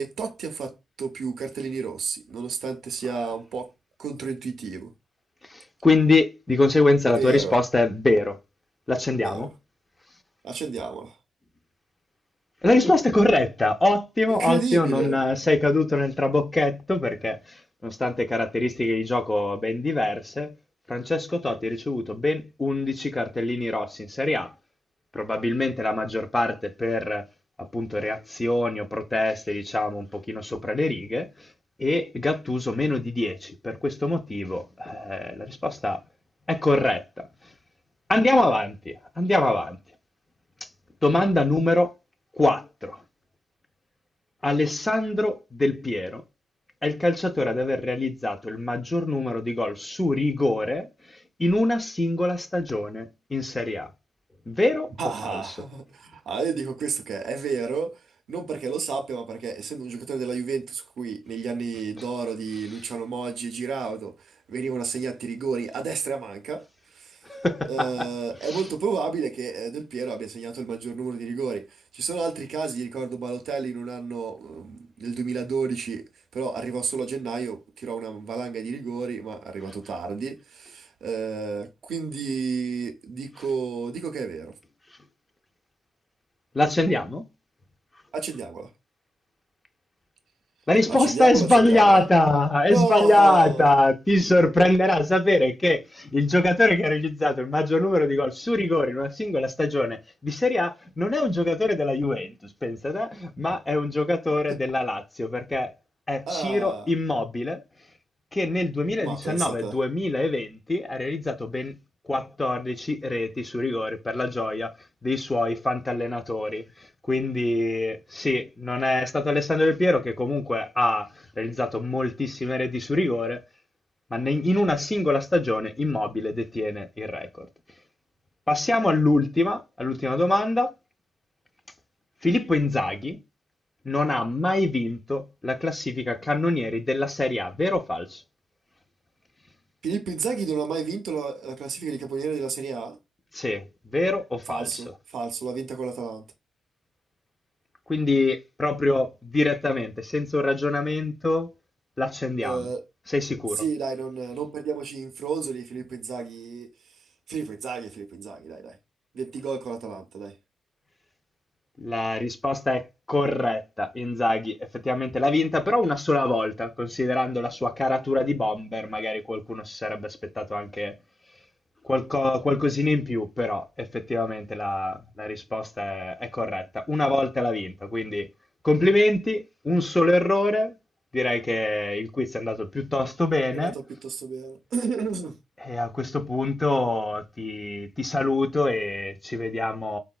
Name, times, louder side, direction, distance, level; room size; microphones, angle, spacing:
voice 1, 0.0-3.7 4.0-4.9 7.2-7.5 9.2-9.5 10.4-11.2 14.4-15.2 55.0-66.6 66.9-67.2 67.6-76.0 76.3-84.5 88.1-88.7 90.9-92.0 92.6-93.7 104.5-104.6 106.3-106.9 109.0-109.8 139.8-143.0 144.5-146.2 152.4-152.8 153.5-156.7 157.3-158.8 159.1-160.3 183.5-185.4, right 5 dB, 75° right, 0.4 m, -31 dB
voice 2, 5.5-8.4 8.9-9.5 12.6-20.5 20.9-24.5 25.1-27.3 27.6-31.5 31.8-36.0 36.5-37.0 38.1-39.8 41.0-41.9 42.4-43.0 44.4-46.2 46.8-53.9 54.5-54.9 55.3-55.4 67.3-68.1 68.5-68.6 86.5-87.2 90.7-102.3 102.6-105.7 106.1-107.6 108.3-111.7 112.1-114.7 115.0-116.6 117.1-121.1 121.4-123.4 124.1-127.5 128.5-130.7 132.2-133.2 133.9-138.2 143.3-144.8 147.9-151.5 152.0-152.7 153.1-153.6 161.8-164.6 164.8-170.9 171.8-178.3 178.6-180.7 181.1-183.7 185.6-190.0, left 2 dB, 20° left, 0.3 m, -24 dB
3.6 x 2.1 x 2.2 m
cardioid pair, 75°, 0 cm